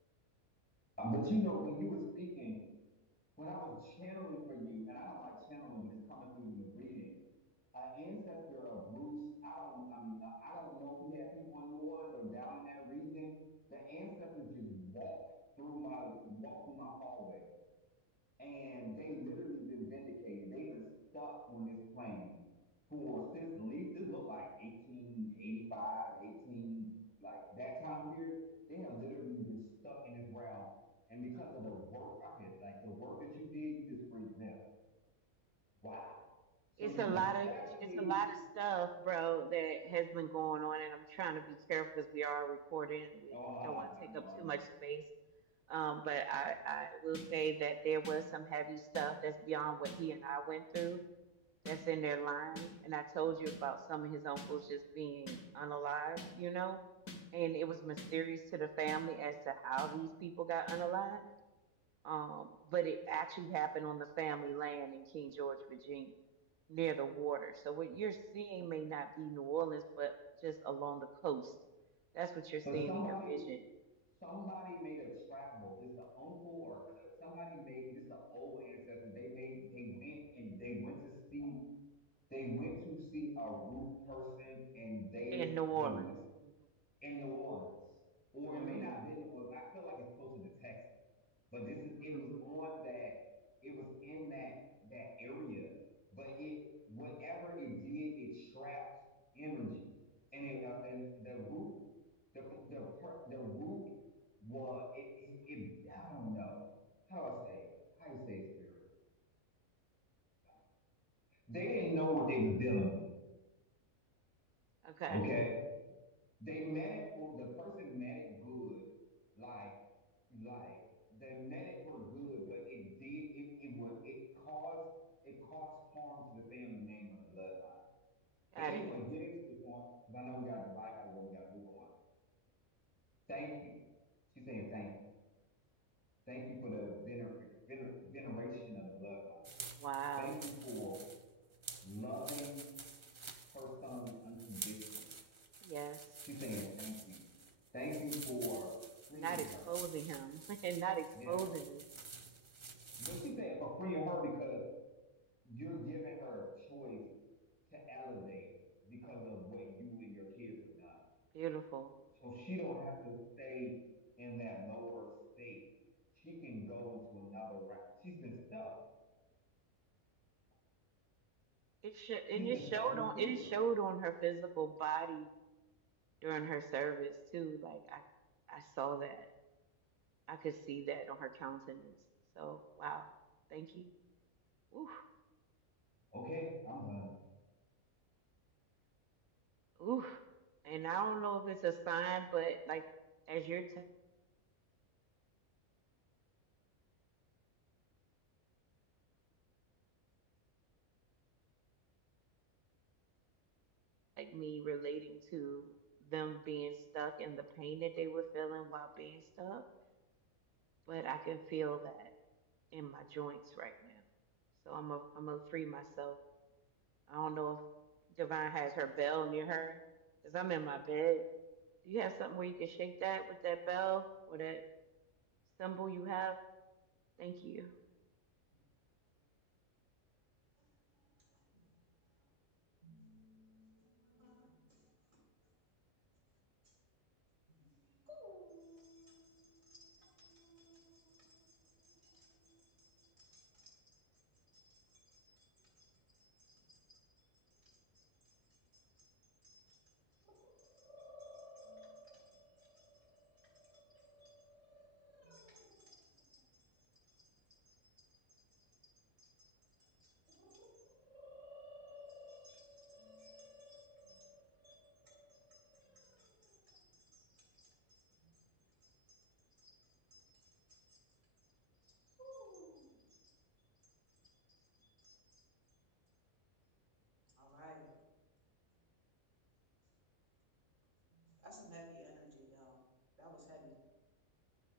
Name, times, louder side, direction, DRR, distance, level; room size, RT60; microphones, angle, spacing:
voice 1, 1.0-2.6 3.4-7.1 7.7-13.3 13.7-15.3 15.6-17.5 18.4-20.9 21.1-22.4 22.9-26.9 27.2-28.4 28.7-30.7 31.1-34.6 35.8-36.4 36.8-38.1 43.3-44.6 72.6-73.4 74.2-81.6 82.3-86.2 87.0-87.7 88.3-90.8 91.5-93.2 93.6-94.6 94.8-95.7 96.1-96.6 96.9-98.9 99.3-99.9 100.3-101.7 102.3-103.8 104.4-106.6 107.1-107.7 108.0-108.8 110.4-110.5 111.5-113.1 115.1-115.6 116.4-118.8 119.3-119.7 120.3-120.8 121.1-124.9 125.2-127.8 128.6-131.9 133.3-133.8 134.3-134.9 136.3-139.4 140.2-141.0 141.8-142.7 143.5-145.0 146.2-147.2 147.7-148.8 149.1-149.7 151.1-151.5 152.9-154.6 155.4-157.0 157.7-158.5 158.8-161.0 162.2-163.7 164.2-165.1 165.4-165.6 166.2-168.8 172.3-173.5 186.1-187.1, equal, 5° left, -4 dB, 5.1 m, -44 dB
voice 2, 36.8-37.5 38.0-43.3 43.6-43.9 44.1-45.0 45.7-51.0 51.7-56.8 57.3-61.3 62.0-66.1 66.7-70.1 70.4-71.5 72.1-73.0 73.3-73.6 85.3-86.1 88.5-89.0 92.1-92.4 114.8-115.2 128.5-128.9 139.8-140.4 145.6-146.1 149.2-151.8 161.3-161.9 171.8-175.3 176.2-178.0 178.5-179.3 180.3-181.9 182.4-183.1 183.5-183.9 184.7-185.1 189.8-190.2 190.6-192.8 193.3-193.8 204.2-205.6 206.1-209.6 210.9-212.1 212.7-214.0 214.7-216.2 217.1-217.6 218.2-219.8 220.2-221.2 221.9-224.6 225.6-226.4 227.2-227.7, right 8 dB, 80° right, 8 dB, 1.0 m, -39 dB
sound 1, 47.1-47.3 48.0-48.2 48.9-49.1 49.8-50.0 50.7-50.9 51.7-51.8 52.6-52.7 53.5-53.6 54.4-54.5 55.3-55.4 56.2-56.3 57.1-57.2 58.0-58.1 58.9-59.0 59.8-59.9 60.7-60.8, left 1 dB, 65° left, 2.4 m, -46 dB
sound 2, 139.4-153.4, right 4 dB, 40° right, 0.4 m, -51 dB
voice 3, 230.9-232.2 232.8-235.2 236.6-236.7 237.5-244.0 244.5-247.0 247.5-249.1 249.4-249.8 250.1-257.9 258.3-258.7 259.2-259.5 259.8-268.3 268.8-269.2 269.6-271.0 271.8-273.3 274.6-275.4 277.3-277.9 281.1-282.8 283.2-283.7, left 1 dB, 60° right, -2 dB, 4.1 m, -60 dB
24.5 x 10.0 x 2.3 m, 1.1 s
omnidirectional pair, 1.5 m